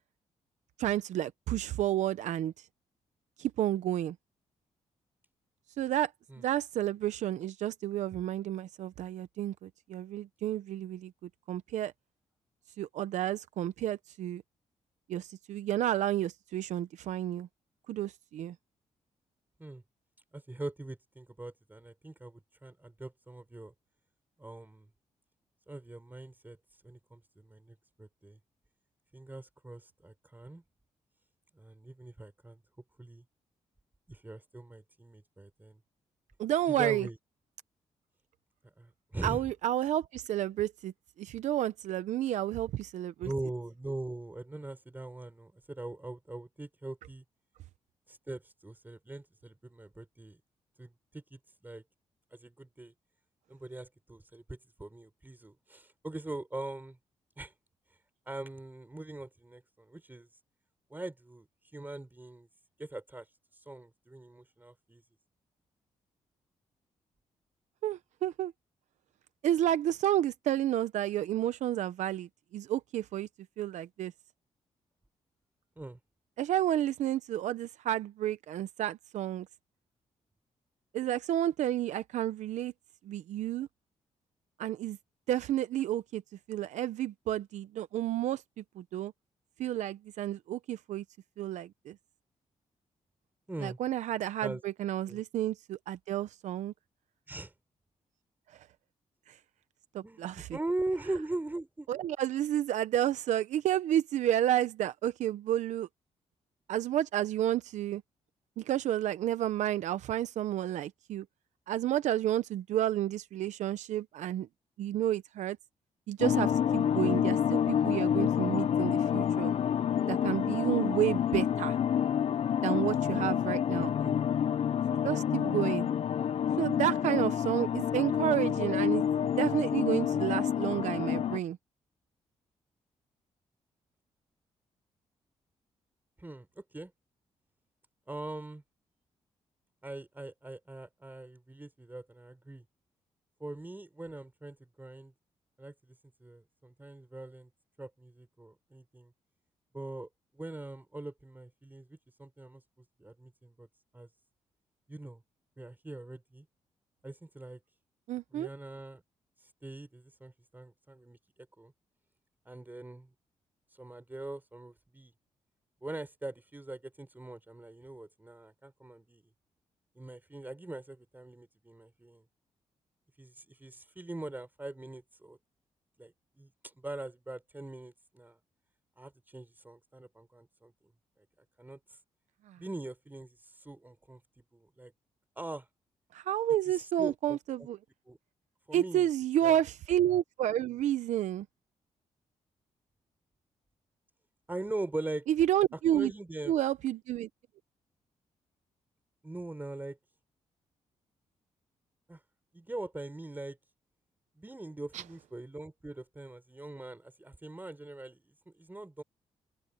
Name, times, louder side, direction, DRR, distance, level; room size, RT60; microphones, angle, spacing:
voice 1, 0.8-2.7 3.4-4.2 5.8-6.1 6.4-11.1 11.5-11.9 12.8-14.4 15.1-17.5 17.9-18.6 36.4-37.1 39.2-43.3 67.8-68.5 69.4-73.3 73.6-74.1 76.4-79.5 80.9-82.7 83.0-83.7 84.6-85.0 85.3-86.2 86.5-89.1 89.6-91.0 91.4-92.0 93.6-96.7 98.5-98.7 99.3-99.4 99.9-100.5 101.9-105.9 106.7-108.0 108.6-111.3 111.7-114.5 114.8-115.6 116.1-119.5 120.1-121.8 122.6-123.9 125.0-125.9 126.6-131.6 158.1-158.5 182.5-182.6 186.1-187.8 188.7-191.5 195.3-196.1 196.5-197.3 204.9-205.0, right 12 dB, 85° right, 0.7 m, -31 dB
voice 2, 20.3-23.7 24.4-24.9 25.7-28.4 29.1-30.6 31.5-32.6 33.0-33.2 34.1-35.8 36.7-37.2 38.6-39.5 43.2-47.2 48.1-50.4 50.8-51.8 52.3-52.9 53.5-57.0 57.4-57.5 57.9-60.3 60.9-62.5 62.8-65.0 75.8-76.0 93.5-93.8 94.4-94.6 95.1-95.2 97.3-97.5 100.0-101.9 124.0-124.2 136.2-136.9 138.1-138.6 139.8-142.6 143.4-145.1 145.6-147.5 147.8-149.1 149.7-150.1 150.3-152.6 153.0-153.7 153.9-154.1 154.9-155.2 155.6-156.5 157.0-157.6 158.3-159.0 159.4-161.2 161.6-161.7 162.4-163.1 163.7-165.1 165.8-169.2 169.9-172.2 173.2-175.4 176.0-178.4 179.0-180.9 181.6-182.0 182.6-184.9 185.3-185.7 186.6-187.4 188.1-188.2 188.7-189.1 189.4-189.6 194.5-195.3 195.9-196.5 199.2-200.0 202.1-202.2 202.5-203.6 204.4-209.0, right 2 dB, 15° right, 6.7 m, -42 dB
sound 1, 116.2-131.4, left 9 dB, 60° left, 0.6 m, -28 dB
open air
cardioid pair, 85°, 12 cm